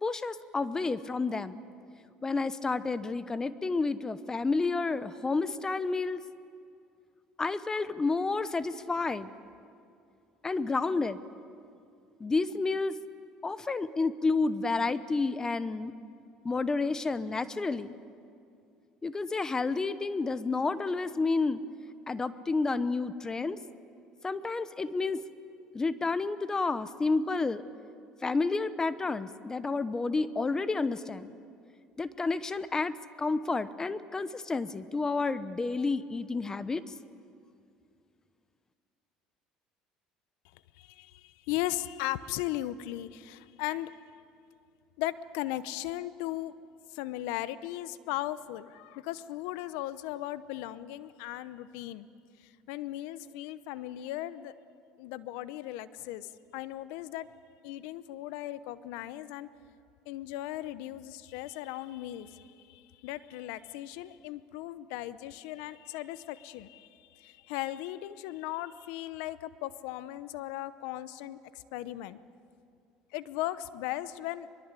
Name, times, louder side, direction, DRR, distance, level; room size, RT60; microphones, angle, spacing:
voice 1, 0.0-1.6 2.2-6.2 7.4-9.3 10.4-11.2 12.2-13.0 13.4-15.9 16.4-18.0 19.0-21.6 22.1-23.6 24.2-25.2 25.7-27.6 28.2-31.3 32.0-36.8, left 3 dB, 20° left, 14 dB, 0.9 m, -30 dB
voice 2, 40.7-43.9 45.0-46.5 46.9-52.1 52.4-54.5 55.0-57.3 57.6-59.5 60.1-72.2 73.1-74.5, left 15 dB, 80° left, 15 dB, 0.8 m, -37 dB
22.5 x 22.0 x 8.3 m, 2.4 s
supercardioid pair, 85°, 3 cm